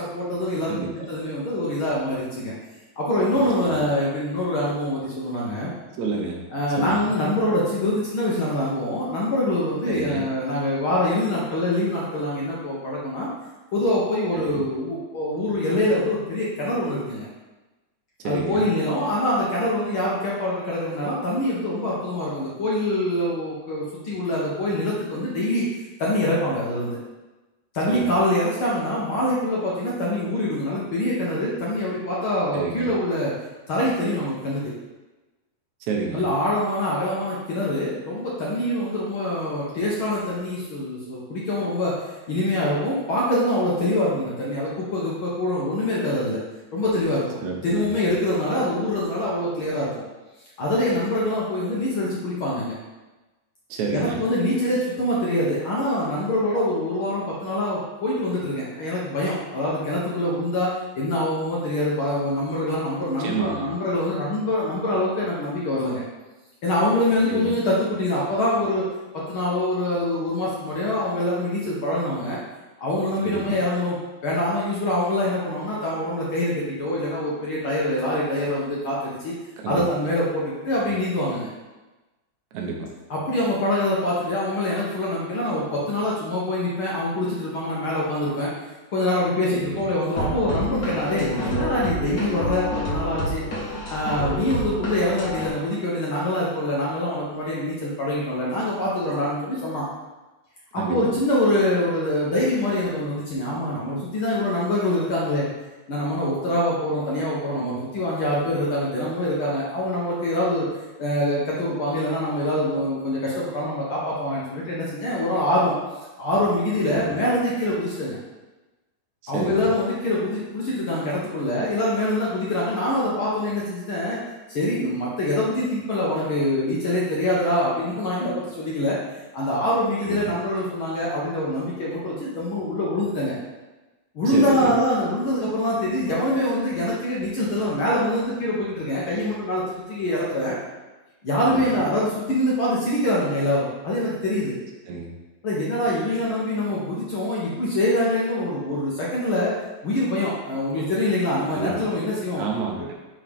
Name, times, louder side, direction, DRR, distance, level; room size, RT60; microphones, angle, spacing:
voice 1, 0.0-2.5 3.0-5.7 6.5-13.3 13.7-17.3 18.2-25.7 26.0-27.0 27.7-33.3 33.7-34.7 36.1-46.4 46.7-50.0 50.6-52.7 53.9-66.0 66.6-68.8 69.3-72.4 72.8-79.3 79.7-81.5 83.1-88.5 88.9-93.4 93.9-99.8 100.7-105.5 105.9-110.7 111.0-115.8 116.2-118.2 119.3-124.2 124.5-129.0 129.3-133.3 134.1-140.6 141.2-144.6 145.4-149.6 149.8-152.4, left 1 dB, 60° left, -5 dB, 1.5 m, -24 dB
voice 2, 0.7-1.1 3.6-3.9 6.0-6.4 6.8-7.1 9.9-10.3 14.3-14.7 18.2-18.7 27.9-28.1 32.5-32.9 35.8-36.3 47.4-47.9 53.7-54.2 63.2-63.7 67.3-67.5 73.2-73.6 79.6-79.9 82.5-82.9 89.5-89.8 100.8-101.0 116.9-117.1 119.2-119.7 130.0-130.3 134.3-134.8 141.5-141.6 144.9-145.1 151.5-151.9 152.4-152.9, right 5 dB, 75° right, 1 dB, 2.3 m, -29 dB
sound 1, 90.2-95.5, equal, 45° left, 1.3 m, -28 dB
9.5 x 3.9 x 3.5 m, 1.1 s
omnidirectional pair, 3.4 m